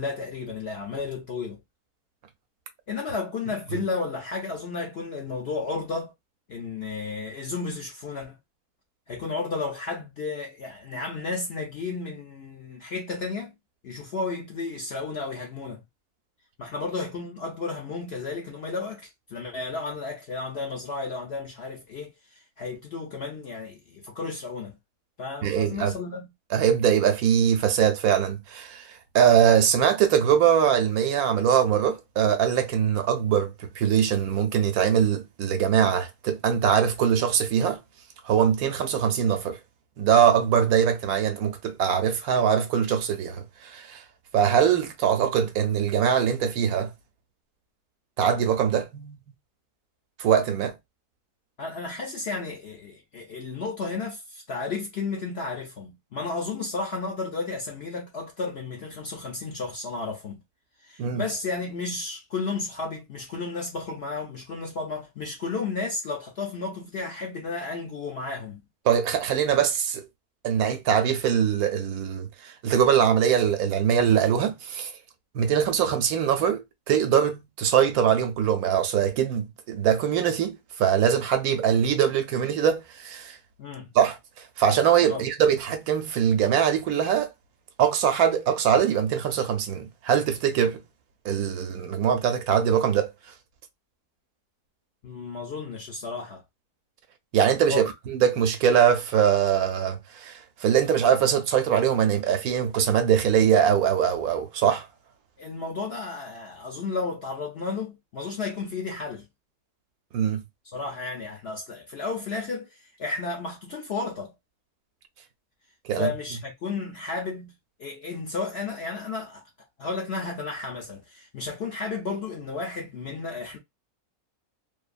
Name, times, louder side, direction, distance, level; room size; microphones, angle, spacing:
voice 1, 0.0-1.6 2.9-6.1 6.5-8.4 9.1-13.5 13.8-15.8 16.6-24.8 25.2-26.2 51.6-60.4 60.8-68.6 83.6-83.9 85.0-85.2 95.0-96.4 97.7-97.8 105.4-109.3 110.7-114.3 115.9-117.5 117.8-119.5 119.8-123.6, left 4 dB, 60° left, 0.6 m, -33 dB
voice 2, 25.4-25.9 26.5-37.8 38.2-39.6 40.0-44.0 44.3-46.9 48.2-49.2 50.2-50.8 61.0-61.2 68.9-70.1 70.4-74.9 75.3-83.4 83.9-84.2 84.6-87.3 87.8-90.8 91.2-93.1 97.3-104.9 110.1-110.4 115.8-116.1, right 8 dB, 75° right, 1.0 m, -22 dB
2.7 x 2.3 x 2.4 m
omnidirectional pair, 1.6 m